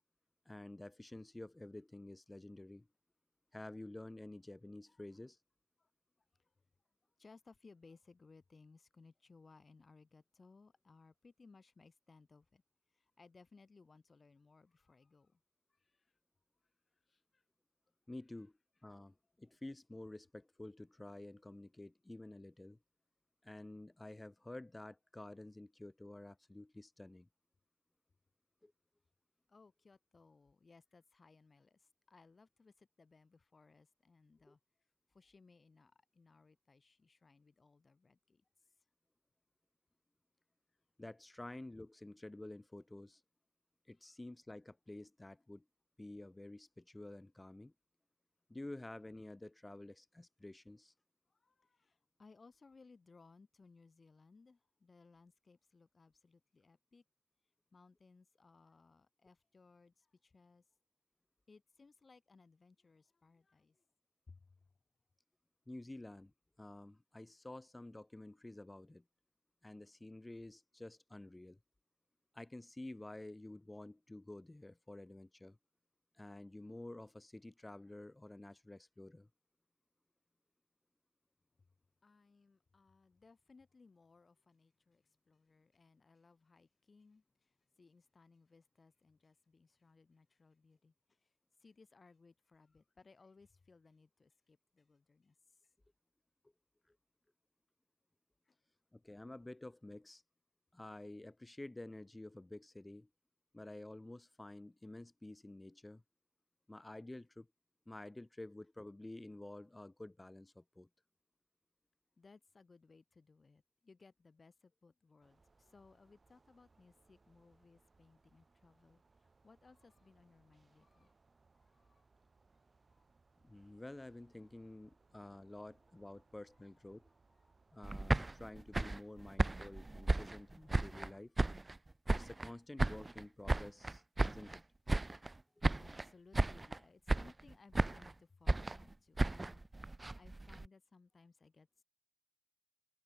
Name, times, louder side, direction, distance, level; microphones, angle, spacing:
voice 1, 0.5-2.9 3.5-5.4 18.1-18.5 18.8-22.8 23.4-27.3 28.6-28.7 34.5-34.6 41.0-43.2 43.9-45.6 46.0-47.7 48.5-50.9 65.7-66.3 66.6-69.0 69.6-71.6 72.3-75.6 76.1-79.3 96.9-97.0 98.9-100.2 100.7-103.1 103.5-106.0 106.7-107.5 107.9-110.9 123.4-127.1 127.7-131.3 132.1-134.6, left 2 dB, 30° left, 2.6 m, -50 dB
voice 2, 7.2-12.6 12.9-15.4 15.7-16.1 17.1-17.4 18.9-19.0 29.5-34.6 35.1-38.7 44.0-44.2 51.3-57.0 57.7-60.6 61.5-63.9 64.3-64.7 82.0-91.3 91.6-95.7 98.4-98.6 112.2-121.2 121.5-122.1 122.9-123.1 124.5-124.7 126.9-127.6 135.5-141.8, left 4 dB, 75° left, 4.4 m, -64 dB
sound 1, 115.2-131.2, right 3 dB, 65° right, 6.7 m, -71 dB
sound 2, 127.8-131.1 131.4-132.5 132.8-134.6 134.9-135.4 135.6-136.1 136.3-136.8 137.1-138.1 138.5-140.7, right 2 dB, 40° right, 0.7 m, -35 dB
wide cardioid pair, 70°, 0 cm